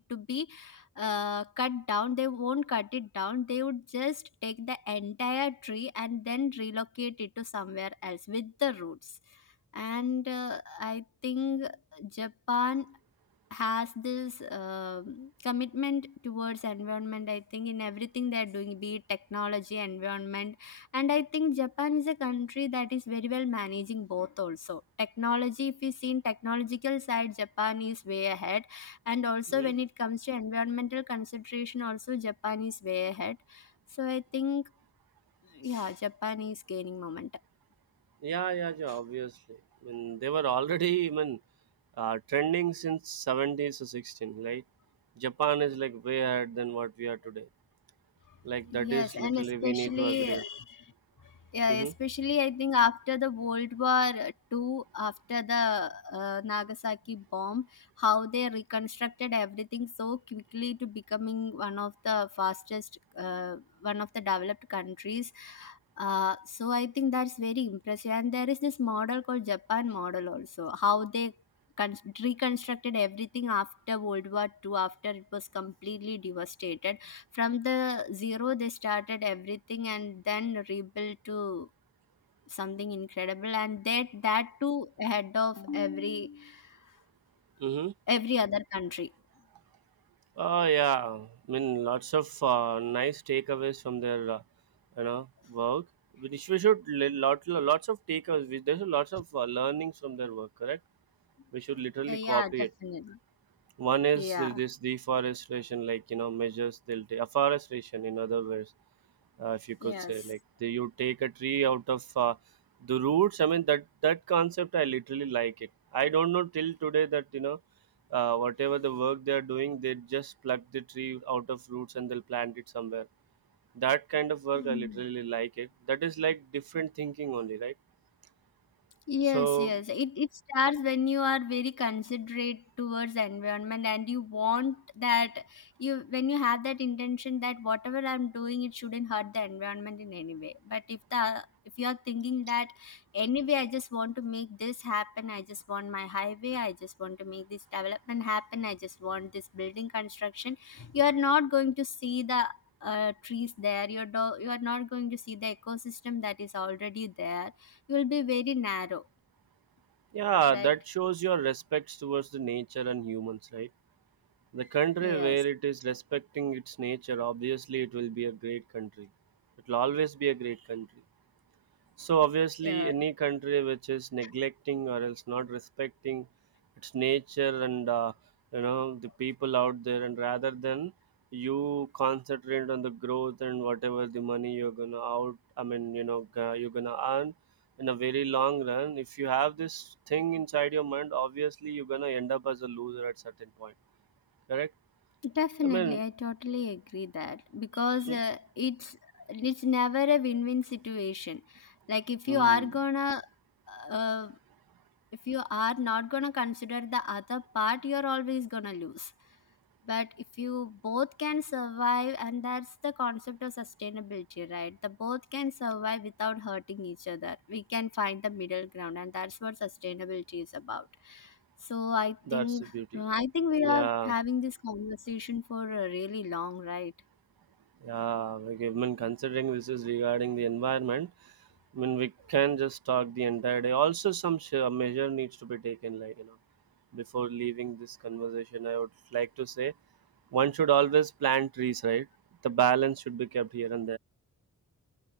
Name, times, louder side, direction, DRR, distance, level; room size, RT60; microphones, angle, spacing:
voice 1, 0.0-9.0 9.7-12.9 13.5-33.7 34.0-34.6 35.5-37.3 48.7-50.9 51.5-62.9 63.2-71.4 71.8-81.7 82.5-86.6 88.1-89.1 102.1-103.2 104.2-104.6 109.8-110.1 124.5-125.0 129.1-141.5 141.8-159.0 160.5-160.7 165.0-165.4 172.6-172.9 174.2-174.3 195.2-199.0 199.3-203.3 203.7-204.4 205.3-209.1 209.9-221.3 221.7-222.7 222.9-226.9, left 7 dB, 60° left, 1.7 m, -32 dB
voice 2, 38.2-39.6 39.8-41.4 42.0-44.6 45.2-47.5 48.4-50.4 51.7-51.9 87.6-87.9 90.4-94.4 95.0-95.9 96.2-100.8 101.5-102.7 103.8-108.7 109.4-112.4 112.8-115.7 115.9-117.6 118.1-123.1 123.7-127.7 129.3-129.7 160.1-163.7 164.5-169.1 169.7-170.9 172.0-176.3 176.8-178.1 178.5-180.9 181.3-187.3 187.8-193.1 193.4-193.7 194.5-194.7 195.6-196.0 198.1-198.2 202.3-202.7 222.3-222.5 222.7-223.0 223.6-224.1 227.8-231.1 231.7-236.3 236.9-239.7 240.3-242.1 242.4-244.0, right 9 dB, 90° right, 0.9 m, -30 dB
open air
wide cardioid pair, 85°, 35 cm